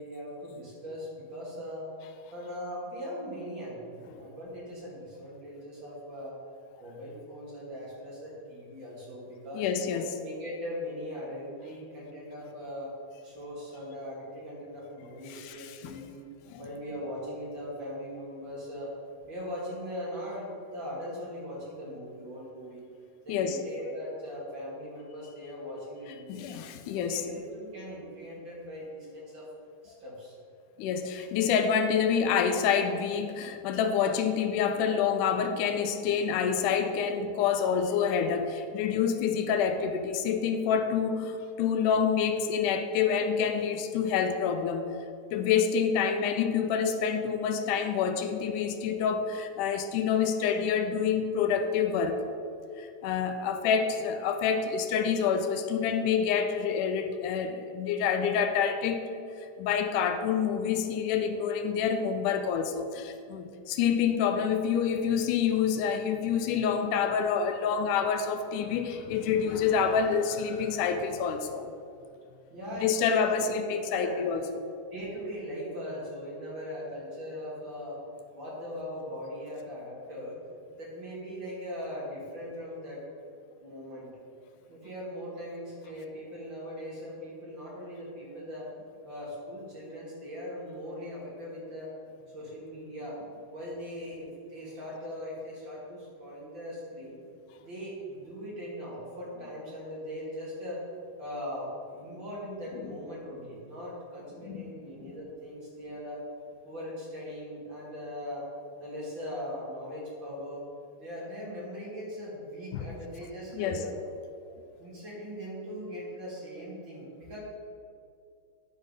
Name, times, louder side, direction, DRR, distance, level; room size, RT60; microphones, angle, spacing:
voice 1, 0.0-1.9 2.3-6.4 6.8-9.7 10.2-12.9 13.2-16.2 16.6-18.9 19.3-22.8 23.2-26.5 27.0-29.5 29.8-30.4 72.5-74.2 74.9-78.0 78.3-80.4 80.8-83.0 83.6-84.1 84.7-88.7 89.0-91.9 92.3-93.2 93.5-97.2 97.6-100.8 101.2-106.2 106.6-108.5 108.8-110.7 111.0-113.9 114.8-117.4, equal, 45° right, -5 dB, 2.0 m, -40 dB
voice 2, 9.5-10.2 15.3-16.0 16.5-16.6 23.3-23.6 26.3-27.2 30.8-44.9 45.3-52.2 52.8-59.1 59.6-71.7 72.8-74.5 104.4-104.6 112.7-112.8 113.5-113.8, left 7 dB, 80° left, 7 dB, 2.0 m, -27 dB
11.0 x 4.1 x 5.2 m, 2.4 s
omnidirectional pair, 3.8 m